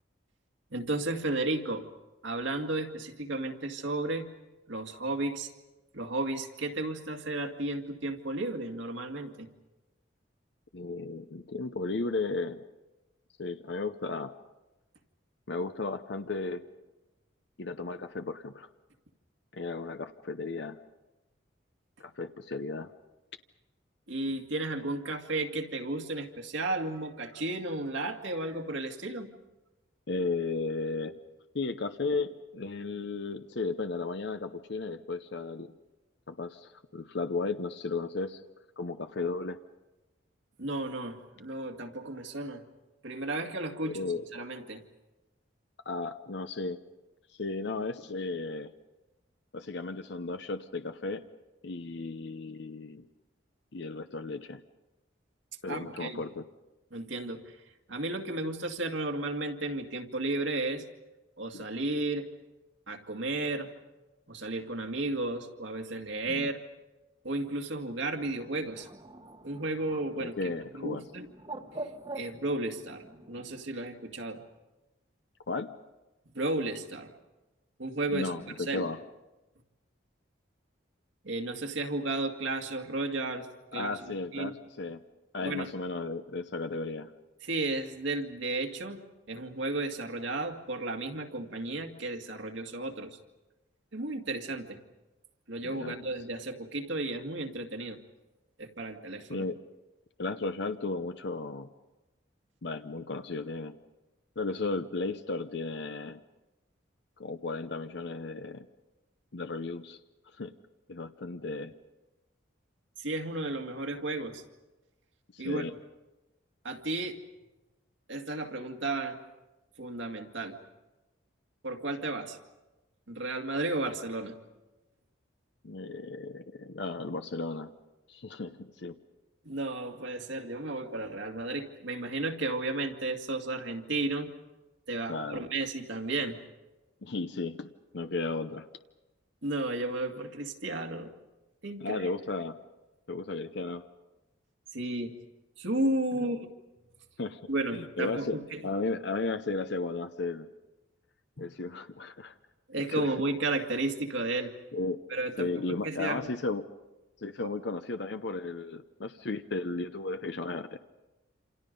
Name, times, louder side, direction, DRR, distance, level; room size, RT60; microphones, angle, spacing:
voice 1, 0.7-1.8 2.2-4.3 4.7-5.5 5.9-9.5 24.1-29.3 40.6-42.6 43.0-44.0 44.3-44.8 55.7-56.2 56.9-57.6 57.9-60.8 61.4-62.3 62.9-63.7 64.3-66.6 67.2-68.9 69.4-70.3 70.7-71.3 72.1-74.4 76.3-77.1 77.8-78.3 78.6-78.9 81.2-83.5 83.7-84.5 85.4-85.7 87.4-89.0 89.3-93.2 93.9-94.8 95.5-98.0 98.6-99.4 113.0-114.4 115.4-115.7 116.6-117.2 118.1-119.2 119.8-120.6 121.6-122.4 123.1-124.4 129.4-134.3 134.9-136.4 139.4-141.1 141.6-142.1 144.7-145.1 145.6-146.5 147.5-148.6 152.7-154.5 155.1-156.3, right 2 dB, 75° right, 4 dB, 2.2 m, -33 dB
voice 2, 10.7-12.6 13.4-14.3 15.5-16.6 17.6-18.7 19.5-20.8 22.0-22.9 30.1-31.2 31.5-35.7 36.3-38.4 38.8-39.6 43.8-44.2 45.9-46.8 47.4-48.7 49.5-51.2 51.6-53.1 53.7-54.6 55.6-56.4 61.5-61.7 66.3-66.5 70.2-71.0 75.5-75.7 78.1-79.0 83.7-85.0 85.3-87.1 95.6-96.0 99.3-99.6 100.2-101.7 102.6-103.8 104.4-106.2 107.2-108.7 109.3-110.0 110.4-110.5 110.9-111.7 115.3-115.7 125.6-127.7 128.1-128.9 135.1-135.4 137.0-138.7 141.8-142.6 143.1-143.8 146.1-146.4 147.2-147.4 147.7-148.4 148.6-150.5 151.4-152.3 152.9-153.1 154.7-155.0 155.4-156.7 157.2-160.8, left 3 dB, 60° left, 9 dB, 0.7 m, -34 dB
Bird, 68.1-73.6, right 2 dB, 25° right, 1.2 m, -45 dB
28.0 x 27.5 x 5.4 m, 1.1 s
head